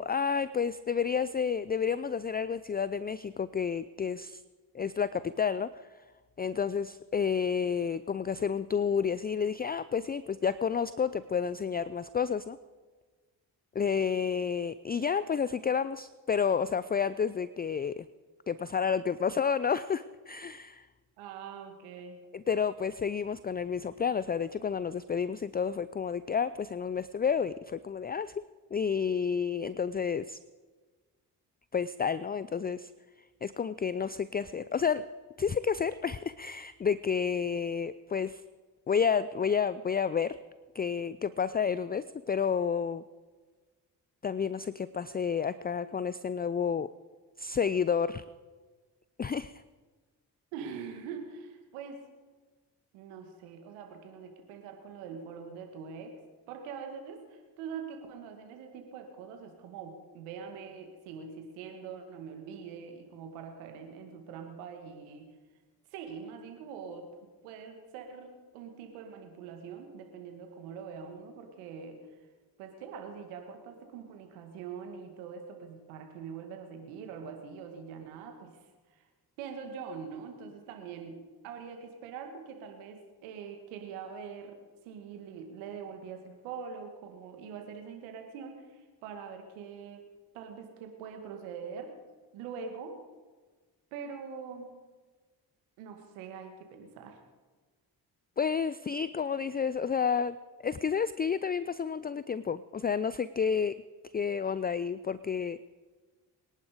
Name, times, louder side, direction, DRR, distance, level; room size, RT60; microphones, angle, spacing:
voice 1, 0.0-4.4 4.7-5.7 6.4-12.6 13.7-18.0 18.5-20.9 22.3-28.4 28.7-30.4 31.7-32.9 33.4-35.0 35.4-38.4 38.9-40.4 40.7-43.0 44.2-46.9 47.4-48.2 49.2-49.6 98.4-100.4 100.6-103.7 104.1-105.6, left 6 dB, 20° left, 17 dB, 0.5 m, -30 dB
voice 2, 21.2-22.2 50.5-52.0 52.9-56.1 56.5-65.3 65.9-67.1 67.4-72.0 72.6-78.6 78.9-79.0 79.4-84.6 84.9-90.0 90.3-91.9 92.3-93.0 93.9-94.7 95.8-97.2, right 6 dB, 85° right, 4 dB, 2.1 m, -43 dB
23.5 x 10.5 x 5.0 m, 1.4 s
hypercardioid pair, 45°, 49 cm